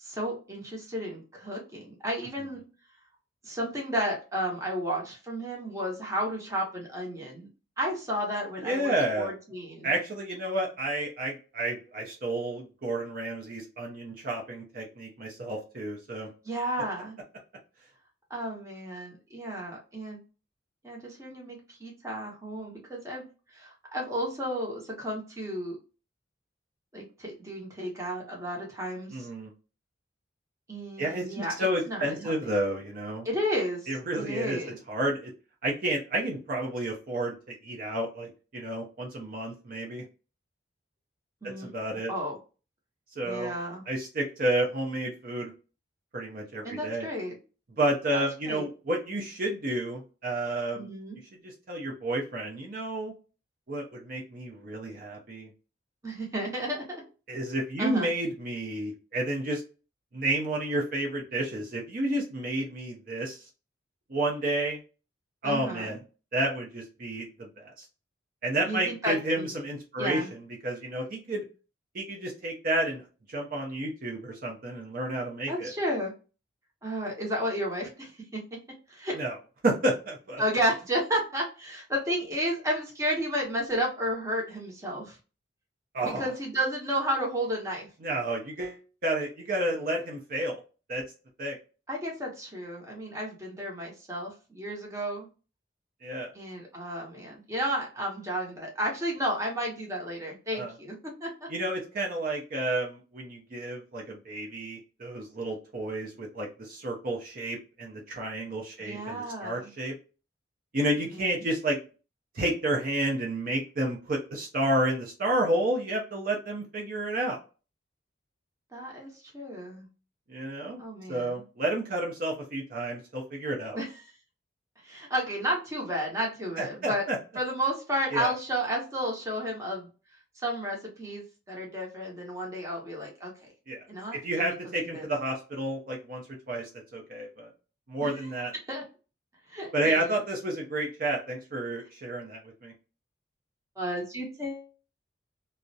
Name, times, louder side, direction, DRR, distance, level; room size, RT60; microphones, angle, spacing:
voice 1, 0.0-2.6 3.4-7.5 7.8-9.9 16.4-17.2 18.3-20.2 20.8-23.2 23.5-25.8 26.9-29.3 30.7-31.6 31.9-32.6 33.2-34.8 41.4-42.4 43.2-43.8 46.6-47.4 48.1-48.7 50.7-51.2 56.0-57.0 57.8-58.1 65.4-66.0 68.6-69.5 70.0-70.3 75.5-76.1 76.8-78.6 78.9-79.2 80.4-85.2 86.0-87.9 91.9-95.3 96.3-101.3 108.8-109.7 111.0-111.3 118.7-119.9 120.8-121.4 123.7-124.1 124.8-127.0 127.4-129.9 130.4-133.3 133.9-134.5 134.9-135.1 138.0-138.2 138.7-138.8 139.5-140.2 143.8-144.7, equal, 15° right, -1 dB, 0.7 m, -32 dB
voice 2, 8.6-9.3 9.8-16.3 29.1-29.5 31.0-33.3 33.9-34.6 34.9-35.3 35.6-37.4 37.6-40.0 41.4-42.1 43.2-43.5 43.9-45.5 46.1-47.1 47.8-50.9 51.4-53.1 53.7-55.5 57.3-59.6 60.1-63.4 64.1-64.8 65.4-66.0 66.3-67.9 68.4-71.4 71.9-73.0 73.3-75.7 79.2-79.4 79.6-80.4 85.9-86.3 88.0-90.6 90.9-91.0 91.4-91.6 96.0-96.3 100.5-100.7 101.5-109.9 110.7-111.8 112.3-117.4 120.3-120.8 121.1-123.8 126.6-127.2 128.1-128.3 133.7-133.8 134.1-137.5 137.9-138.5 139.7-142.7, right 1 dB, 50° right, 0 dB, 0.5 m, -31 dB
2.3 x 2.0 x 2.6 m, 0.33 s
head